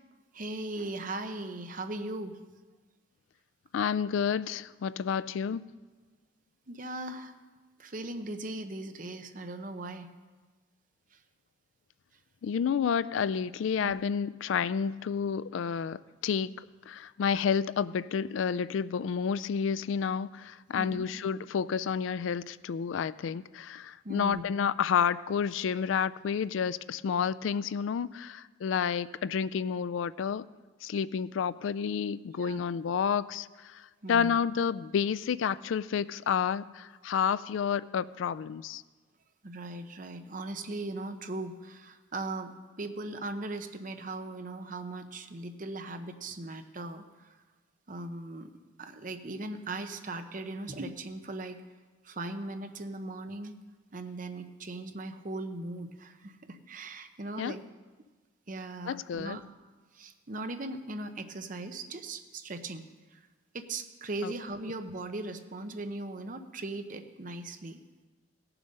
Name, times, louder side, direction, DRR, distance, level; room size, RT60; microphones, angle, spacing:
voice 1, 0.3-2.3 6.7-7.4 7.8-10.1 11.1-11.2 13.8-13.9 20.8-21.1 24.0-24.4 32.4-32.6 34.0-34.4 39.4-47.4 47.9-48.5 48.8-51.6 52.0-53.6 53.9-57.6 58.5-59.4 59.9-62.8 63.1-63.2 63.5-67.8, right 2 dB, 40° right, 8 dB, 0.8 m, -39 dB
voice 2, 3.7-5.7 12.4-16.5 16.9-30.4 30.8-38.8 57.4-57.6 58.9-59.4 64.2-64.3, left 7 dB, 75° left, 17 dB, 0.3 m, -30 dB
17.5 x 7.0 x 5.4 m, 1.3 s
head